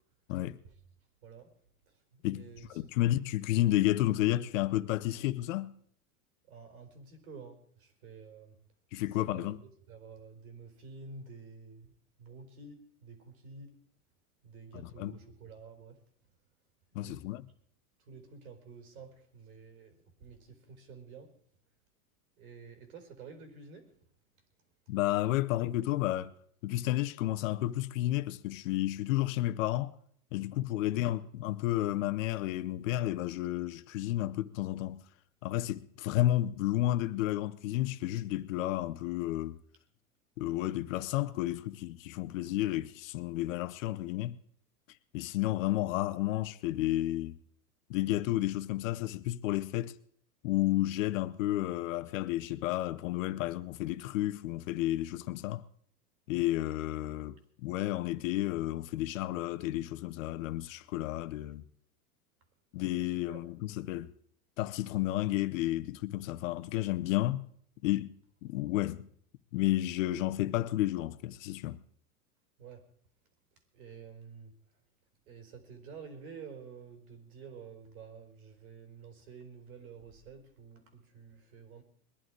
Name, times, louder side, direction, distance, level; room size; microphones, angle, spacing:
voice 1, 1.2-1.5 1.9-2.9 6.5-8.5 9.2-11.9 12.2-13.8 14.4-16.0 16.9-17.2 18.0-21.3 22.4-23.9 63.0-63.4 72.6-72.8 73.7-74.5 75.3-81.8, right 5 dB, 70° right, 4.5 m, -50 dB
voice 2, 2.2-5.8 8.9-9.6 14.7-15.2 16.9-17.4 24.9-26.3 26.6-29.9 30.3-35.0 35.4-39.6 40.4-44.4 45.1-47.4 47.9-49.9 50.4-55.6 56.3-61.6 62.7-64.1 64.6-67.5 67.8-68.1 68.4-69.1 69.5-71.8, left 15 dB, 60° left, 1.0 m, -31 dB
21.5 x 11.5 x 4.7 m
hypercardioid pair, 110°, 44 cm